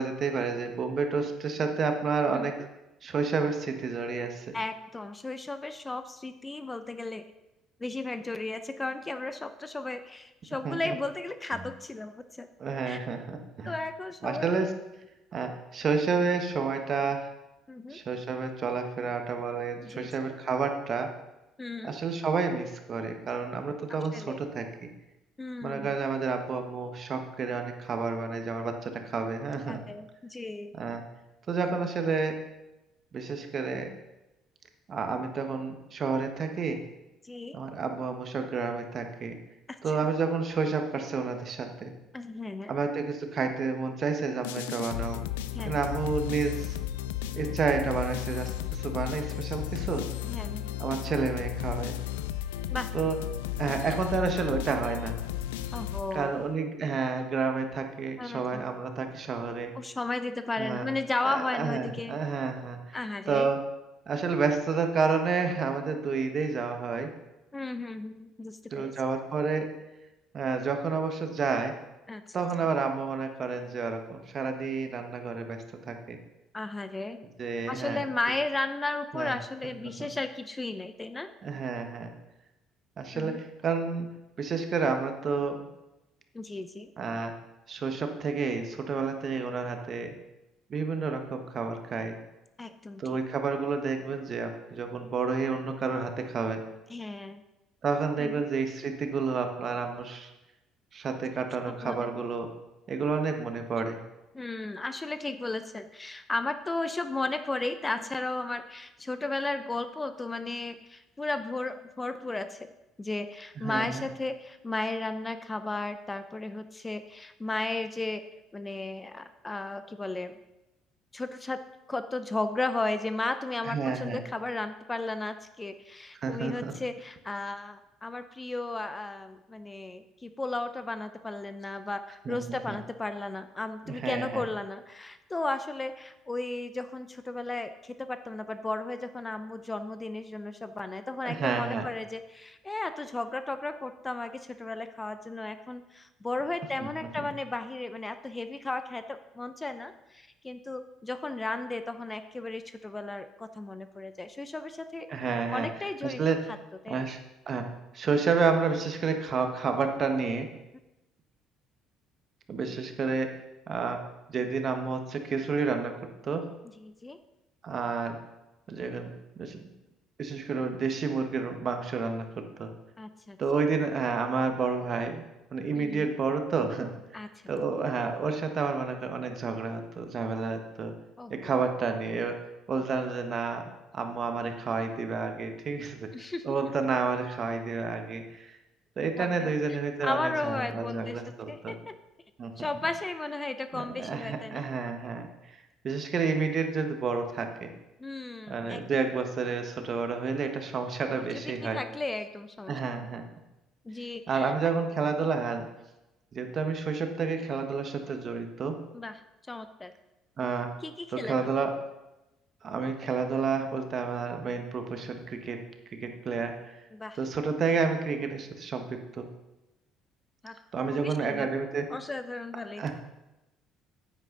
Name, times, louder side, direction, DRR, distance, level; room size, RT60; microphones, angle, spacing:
voice 1, 0.0-2.5 3.0-4.5 10.6-10.9 12.6-13.7 14.2-14.7 15.3-17.3 17.9-21.1 21.8-24.9 25.6-29.8 30.8-31.0 31.5-32.5 33.1-33.9 34.9-36.8 37.5-39.4 39.8-41.9 42.7-45.2 45.6-46.8 47.3-50.0 50.8-51.9 52.9-53.2 53.6-55.2 56.1-59.7 60.6-60.9 61.2-63.0 63.3-63.6 64.1-67.1 68.7-69.7 70.3-71.7 72.3-76.2 77.4-78.0 79.1-79.4 80.0-80.1 81.4-82.1 83.0-84.1 84.4-85.6 87.0-87.3 87.7-90.2 90.7-92.2 93.0-96.6 97.8-100.3 100.9-102.5 102.9-104.0 113.6-114.1 123.6-124.2 126.2-126.7 132.2-132.8 133.9-134.4 141.2-141.9 146.8-146.9 147.2-147.3 155.1-155.7 156.0-156.4 156.9-157.2 157.5-157.6 157.9-160.5 162.5-163.3 163.7-164.0 164.3-165.9 166.2-166.5 167.6-168.2 168.7-169.1 169.4-169.6 170.2-172.7 173.4-175.2 175.5-176.9 177.5-180.9 181.3-182.4 182.7-183.6 183.9-186.1 186.4-188.6 189.0-191.8 192.4-192.7 193.7-195.3 195.8-197.7 198.5-201.8 202.7-203.3 204.3-205.7 206.3-208.7 210.4-210.7 211.1-211.7 212.6-215.6 216.0-216.8 217.2-219.3 220.7-221.9 222.8-222.9, right 5 dB, 50° right, 6 dB, 1.5 m, -30 dB
voice 2, 2.3-2.7 4.5-7.2 7.8-12.5 12.9-13.0 13.6-14.7 17.7-18.0 19.8-20.1 21.6-22.0 24.1-24.4 25.4-25.9 29.7-30.7 37.2-37.6 39.7-39.8 42.1-42.7 45.5-45.8 50.2-50.8 52.7-52.9 55.7-56.3 58.2-58.6 59.7-62.2 62.9-63.5 67.5-68.9 72.1-72.2 76.5-77.2 77.7-81.3 83.1-83.4 86.3-86.9 92.6-93.0 96.9-97.4 98.2-98.4 101.7-102.1 104.3-112.7 113.0-118.2 118.5-120.3 121.1-121.6 121.9-155.1 155.5-156.2 156.8-157.1 166.8-167.2 173.0-173.4 175.7-176.1 177.1-177.3 181.2-181.6 186.1-186.5 189.0-189.5 190.0-191.9 192.6-194.6 198.0-198.8 201.3-202.7 203.0-203.1 203.8-204.5 205.2-205.3 208.9-209.2 209.5-209.9 210.8-211.4 216.9-217.2 220.4-220.6 220.9-221.5 221.9-222.8, left 2 dB, 20° left, 10 dB, 0.7 m, -35 dB
sound 1, 44.4-56.6, left 12 dB, 90° left, 0.4 m, -34 dB
9.1 x 9.0 x 3.9 m, 0.96 s
hypercardioid pair, 65°, 0 cm